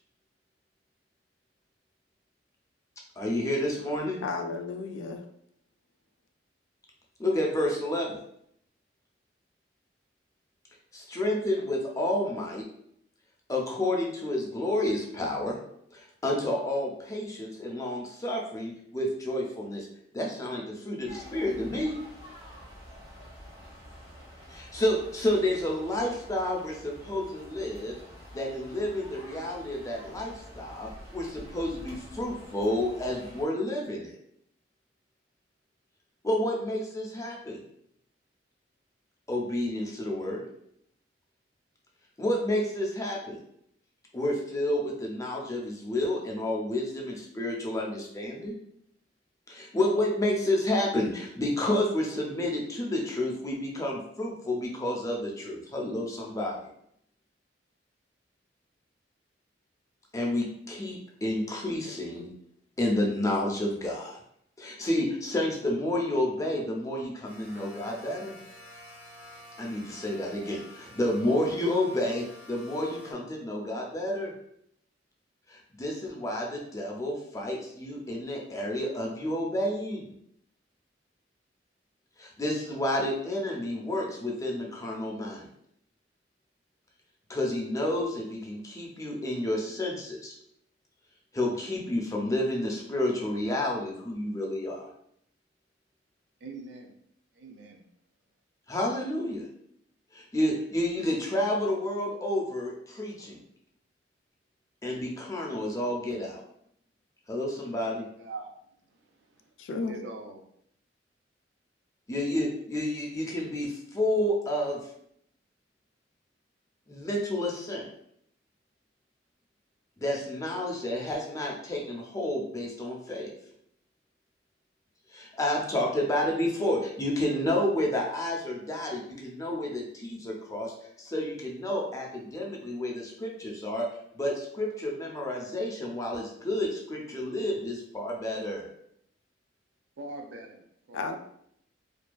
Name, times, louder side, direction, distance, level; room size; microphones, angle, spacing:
voice 1, 3.2-4.2 7.2-8.2 10.9-12.7 13.5-15.6 15.9-19.9 20.1-22.0 24.5-27.9 28.3-34.2 36.2-37.6 39.3-40.4 42.2-43.4 44.1-48.5 49.5-56.7 60.1-62.3 62.8-64.2 64.6-68.4 69.6-74.3 75.5-80.1 82.2-85.5 87.3-90.4 91.3-94.9 98.7-99.4 100.1-103.4 104.8-106.4 107.3-108.1 112.1-114.8 116.9-117.9 120.0-123.3 125.1-133.9 134.1-138.6, left 1 dB, 20° left, 0.5 m, -30 dB
voice 2, 4.2-5.3 109.6-110.0 140.9-141.2, left 4 dB, 90° left, 0.3 m, -33 dB
sound 1, 21.0-33.4, equal, 60° right, 1.1 m, -48 dB
sound 2, 67.2-73.1, left 1 dB, 25° right, 0.6 m, -50 dB
voice 3, 96.4-96.9 97.4-97.8 108.2-108.5 109.7-110.4 140.0-140.6 140.9-141.1, right 2 dB, 75° right, 0.5 m, -41 dB
2.5 x 2.2 x 2.3 m
head